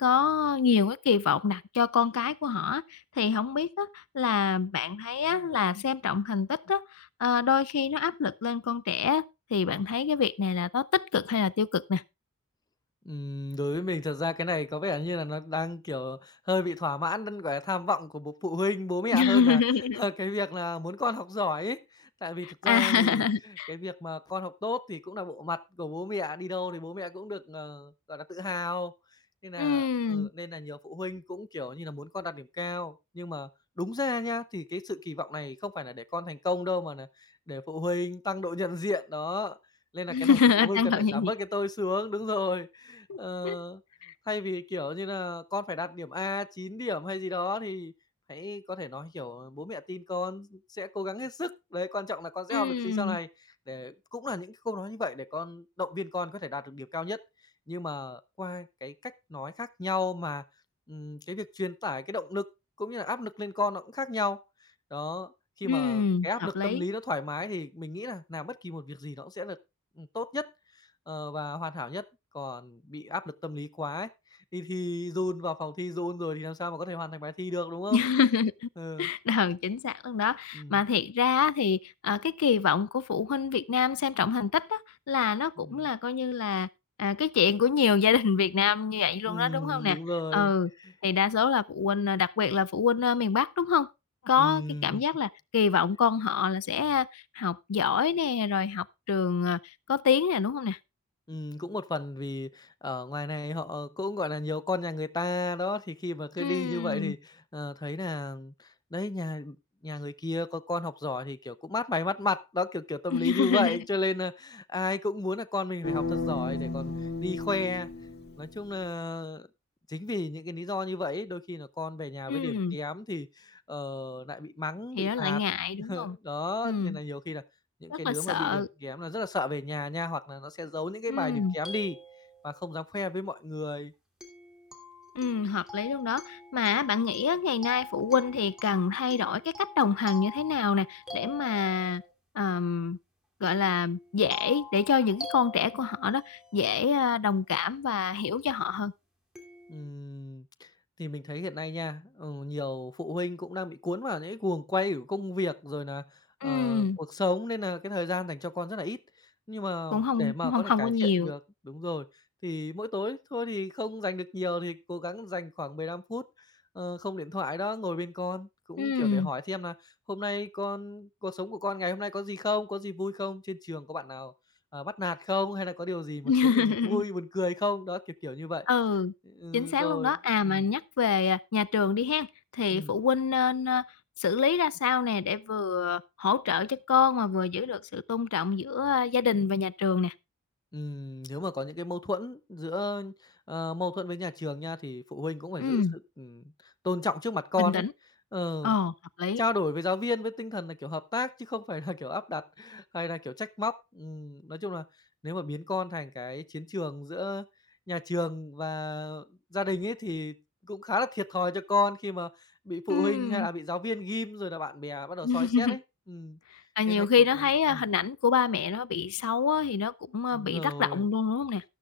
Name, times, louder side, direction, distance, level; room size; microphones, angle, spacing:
voice 1, 0.0-9.2 9.5-12.0 19.1-20.0 22.4-23.7 29.6-30.3 40.1-41.3 43.1-43.2 43.4-43.6 44.0-44.1 52.5-53.2 65.6-66.8 77.9-78.7 79.0-84.8 85.1-86.7 87.0-90.0 90.3-90.7 91.0-93.9 94.2-99.6 99.9-100.8 106.4-107.1 113.1-113.8 122.3-122.8 125.0-126.2 126.6-127.0 127.9-128.7 131.1-131.5 135.2-142.0 142.4-143.0 143.4-148.9 156.4-157.0 159.9-161.3 168.8-169.3 176.3-177.0 178.7-179.1 179.5-182.3 182.5-183.8 184.2-190.1 195.6-195.9 197.6-197.9 198.6-198.9 199.2-199.4 212.9-213.5 215.2-215.8 216.8-221.6, left 7 dB, 85° left, 0.5 m, -26 dB
voice 2, 13.0-19.6 20.0-28.9 29.4-33.5 33.8-39.6 39.9-43.8 44.3-47.9 48.3-53.3 53.7-57.2 57.7-60.4 60.9-62.5 62.8-64.4 64.9-65.3 65.6-69.6 70.0-70.5 71.1-72.0 72.3-74.1 74.5-78.0 78.8-79.1 80.5-80.8 85.6-85.7 89.3-90.5 94.4-95.0 101.3-109.6 109.8-117.9 118.4-119.5 119.9-125.4 125.8-127.4 127.8-132.0 132.4-133.9 149.7-150.7 151.0-156.0 156.4-159.0 159.5-161.4 161.7-162.1 162.4-166.2 166.7-169.7 170.1-174.3 174.7-178.7 179.4-180.2 180.4-180.7 182.7-182.9 190.7-195.8 196.2-197.8 198.3-198.7 199.4-204.9 205.2-207.5 207.9-209.2 209.5-210.4 210.6-212.3 212.7-215.8 216.1-216.4 216.9-217.1 217.7-217.8 220.3-221.0, left 3 dB, 20° left, 0.6 m, -33 dB
Five Minute Meditation Timer, 115.8-118.8, left 3 dB, 50° left, 1.9 m, -33 dB
sound 1, 131.2-132.7 134.2-142.1 143.5-146.8 148.4-148.5 149.3-149.8, left 3 dB, 5° right, 2.9 m, -45 dB
13.5 x 12.5 x 2.4 m
head